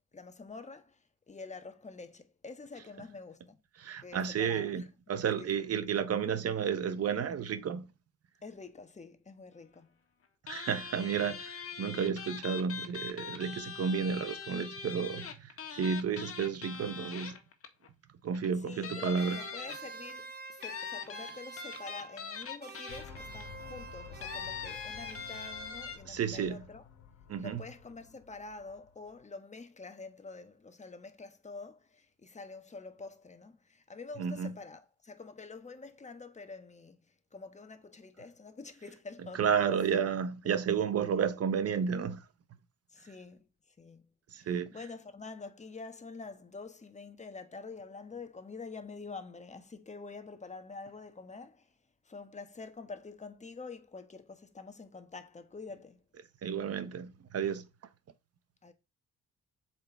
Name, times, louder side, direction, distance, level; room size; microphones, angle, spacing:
voice 1, 0.1-3.6 4.0-4.9 5.4-5.5 8.4-9.9 18.5-26.9 27.4-37.0 37.3-40.0 42.9-43.5 43.8-44.0 44.4-51.7 52.0-56.0 58.6-58.7, left 4 dB, 25° left, 1.3 m, -47 dB
voice 2, 3.8-4.8 5.1-7.9 10.5-15.5 15.8-17.4 18.2-19.4 26.1-26.6 27.3-27.6 34.2-34.5 39.4-42.2 44.3-44.7 56.4-57.6, right 7 dB, 55° right, 0.9 m, -31 dB
sound 1, 10.5-17.9 18.3-18.5 18.8-20.1 20.6-23.4 24.2-26.0, left 6 dB, 50° left, 1.5 m, -42 dB
sound 2, 19.1-22.3 22.6-26.0, right 4 dB, 35° right, 1.5 m, -48 dB
sound 3, 22.9-29.2, left 7 dB, 75° left, 1.9 m, -52 dB
7.4 x 4.5 x 4.6 m
cardioid pair, 90°, 30 cm